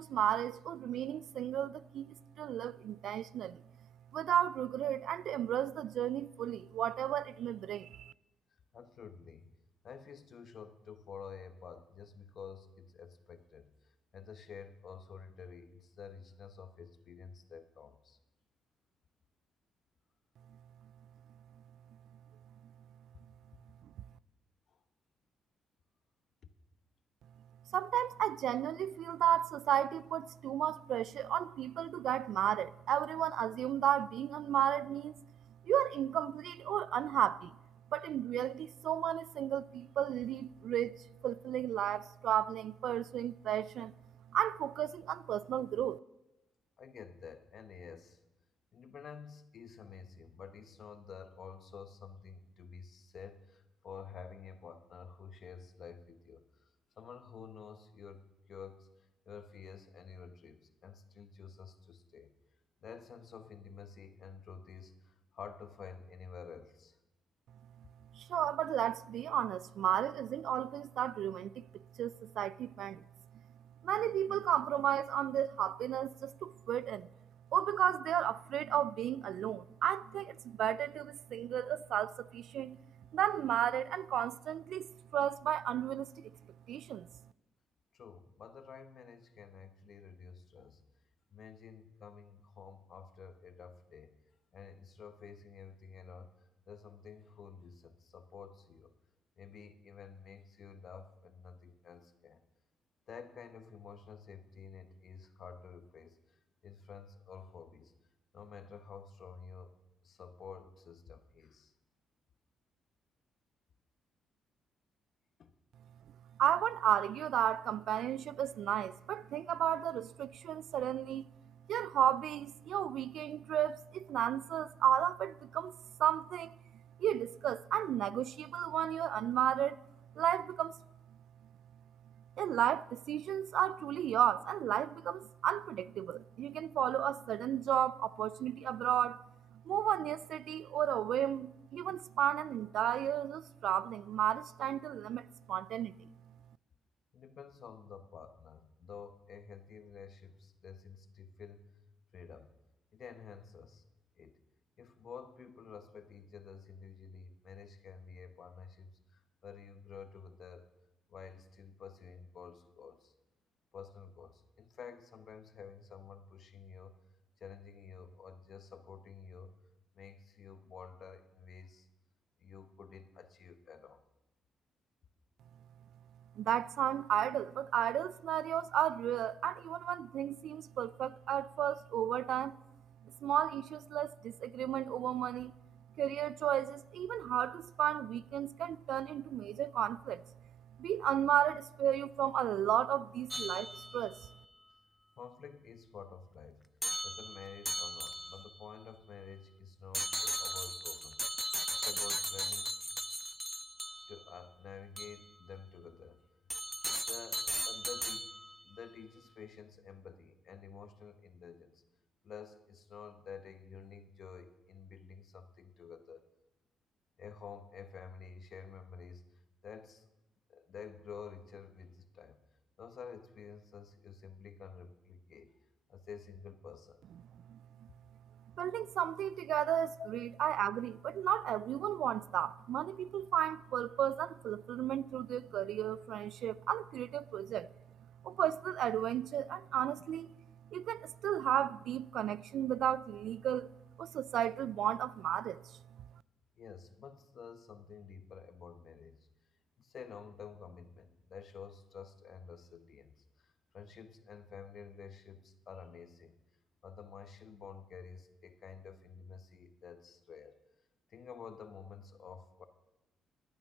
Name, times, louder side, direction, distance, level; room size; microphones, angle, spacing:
voice 1, 0.0-3.6 4.1-8.1 27.7-35.1 35.7-37.6 37.9-43.9 44.3-46.0 68.1-71.6 72.0-73.0 73.8-77.1 77.5-82.8 83.1-84.9 85.1-86.3 86.7-87.1 116.4-121.3 121.7-125.7 126.0-126.5 127.0-129.8 130.2-130.7 132.4-139.2 139.7-145.9 176.4-182.5 183.2-185.5 186.0-190.2 190.8-194.2 227.5-227.6 228.6-237.7 238.2-240.3 240.7-243.7 244.0-245.6, right 10 dB, 75° right, 0.3 m, -33 dB
voice 2, 8.7-9.5 9.8-13.7 14.1-18.2 24.7-24.8 46.8-48.2 48.7-56.7 57.0-58.9 59.3-62.3 62.8-67.0 87.9-90.8 91.3-94.2 94.5-96.3 96.7-98.9 99.4-102.4 103.1-107.9 108.3-109.8 110.0-111.7 115.4-115.5 147.1-151.7 152.1-152.5 152.9-153.8 154.2-154.4 154.8-160.7 161.1-163.1 163.7-166.9 167.4-169.5 169.9-171.9 172.4-174.0 195.2-196.6 197.0-201.2 201.8-202.7 204.1-206.2 207.0-208.3 208.6-211.8 212.2-216.3 217.2-219.2 219.6-220.0 220.5-222.4 222.8-225.5 225.9-227.0 230.0-230.1 246.6-249.2 249.8-256.4 256.8-260.5 261.1-262.6, left 6 dB, 55° left, 1.1 m, -50 dB
sound 1, 193.3-194.2 196.8-198.6 199.9-204.3 205.0-205.2 206.5-208.6, equal, ahead, 0.5 m, -37 dB
13.0 x 9.1 x 6.3 m
cardioid pair, 90°, 0 cm